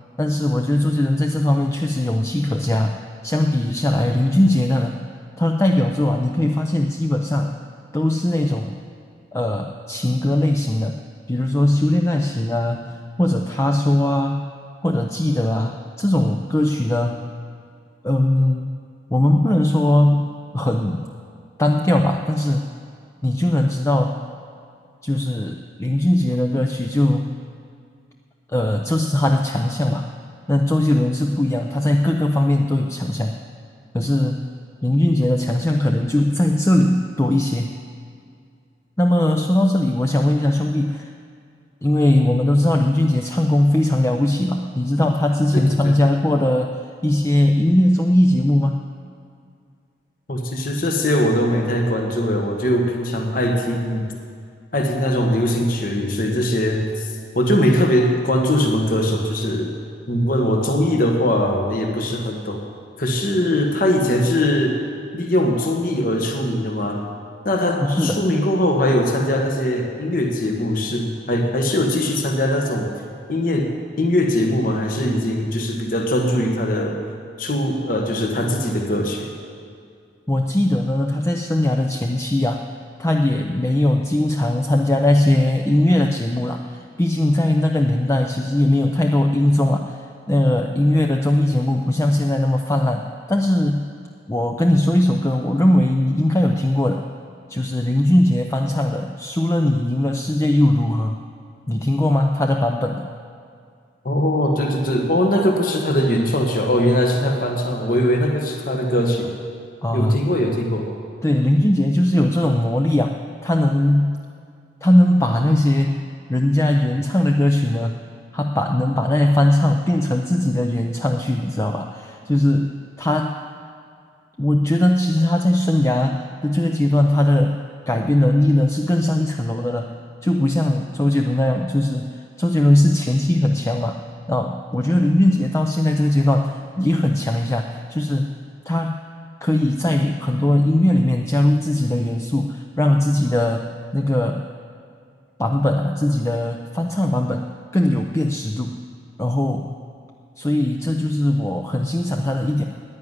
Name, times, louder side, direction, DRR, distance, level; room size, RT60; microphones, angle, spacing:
voice 1, 0.2-3.0 3.2-5.0 5.4-7.6 7.9-8.8 9.3-11.0 11.3-14.4 14.8-17.3 18.0-18.7 19.1-21.1 21.6-22.7 23.2-24.2 25.0-27.3 28.5-30.1 30.5-33.3 33.9-34.5 34.8-37.8 39.0-41.1 41.8-48.8 67.8-68.3 80.3-82.7 83.0-93.9 94.3-97.1 97.5-101.2 101.7-103.1 109.8-110.2 111.2-113.2 113.4-114.2 114.8-116.0 116.3-118.0 118.3-123.4 124.4-127.6 127.9-129.9 130.2-134.0 134.3-138.3 138.6-138.9 139.4-143.6 143.9-144.4 145.4-147.5 147.7-148.8 149.2-149.7 150.4-152.6, left 1 dB, 15° left, 3 dB, 0.5 m, -19 dB
voice 2, 45.5-45.9 50.3-54.1 54.7-59.7 60.1-62.6 63.0-64.8 65.1-67.1 67.4-72.9 73.3-77.0 77.4-79.3 104.0-109.4 109.9-110.9, left 1 dB, 50° left, 2 dB, 1.2 m, -21 dB
10.5 x 9.6 x 9.4 m, 2.2 s
head